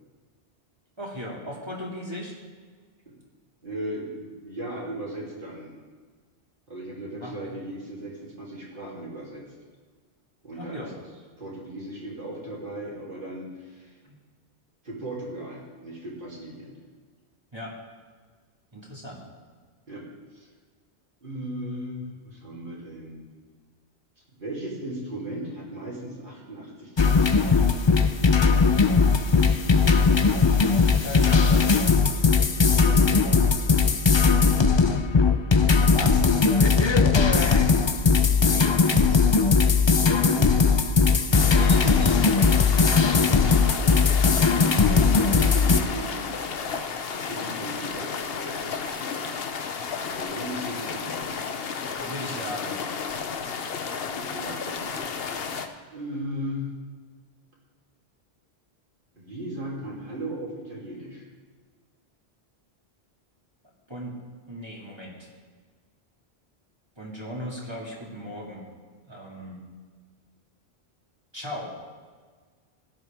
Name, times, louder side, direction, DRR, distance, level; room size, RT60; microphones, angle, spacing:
voice 1, 1.0-2.4 7.2-7.6 10.5-10.9 14.0-14.1 17.5-17.7 18.7-19.3 30.9-31.9 35.8-39.5 41.5-42.2 51.9-52.8 63.9-64.2 64.5-65.3 67.0-68.7 69.0-69.6 71.3-71.7, equal, 25° right, -5 dB, 2.2 m, -37 dB
voice 2, 3.6-5.7 6.7-9.5 10.4-10.9 11.4-13.9 14.8-16.8 19.9-20.0 20.3-20.5 21.2-23.2 24.3-27.3 32.9-33.5 40.1-40.6 43.4-43.6 44.4-46.3 47.1-49.3 50.1-51.4 54.0-55.0 55.9-56.7 59.1-61.2, right 1 dB, 50° right, -5 dB, 3.3 m, -37 dB
sound 1, 27.0-45.8, left 5 dB, 35° left, 0.5 m, -19 dB
sound 2, 41.3-55.7, left 5 dB, 65° left, 1.0 m, -32 dB
16.5 x 11.0 x 3.6 m, 1.5 s
omnidirectional pair, 1.1 m